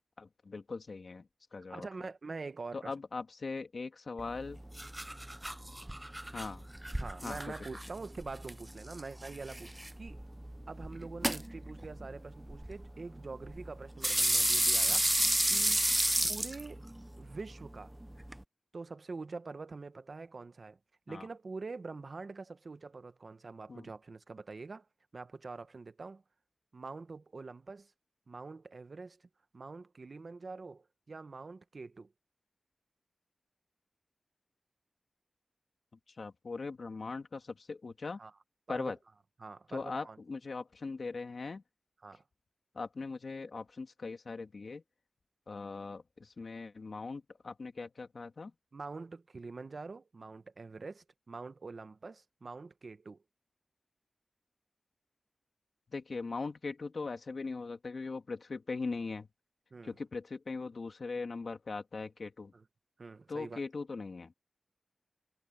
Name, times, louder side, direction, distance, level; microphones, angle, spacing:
voice 1, 0.0-1.9 2.7-4.6 6.3-6.7 7.2-7.5 21.1-21.3 23.7-23.9 36.1-38.2 38.7-39.0 39.7-41.6 42.7-44.8 45.5-48.5 55.9-59.3 59.8-62.5 63.3-64.3, left 4 dB, 75° left, 2.5 m, -40 dB
voice 2, 1.7-2.9 7.0-10.2 10.7-15.9 16.2-16.8 17.2-17.9 18.7-20.8 21.1-24.9 25.1-26.2 26.7-27.9 28.3-29.3 29.5-32.1 38.2-38.3 38.7-38.9 39.4-40.2 42.0-42.2 48.7-53.2 59.7-59.9 62.5-62.6 63.0-63.6, right 3 dB, 65° right, 1.1 m, -45 dB
Brush Teeth and Spit, 4.2-18.4, right 1 dB, 15° right, 0.4 m, -34 dB
wide cardioid pair, 55°, 0 cm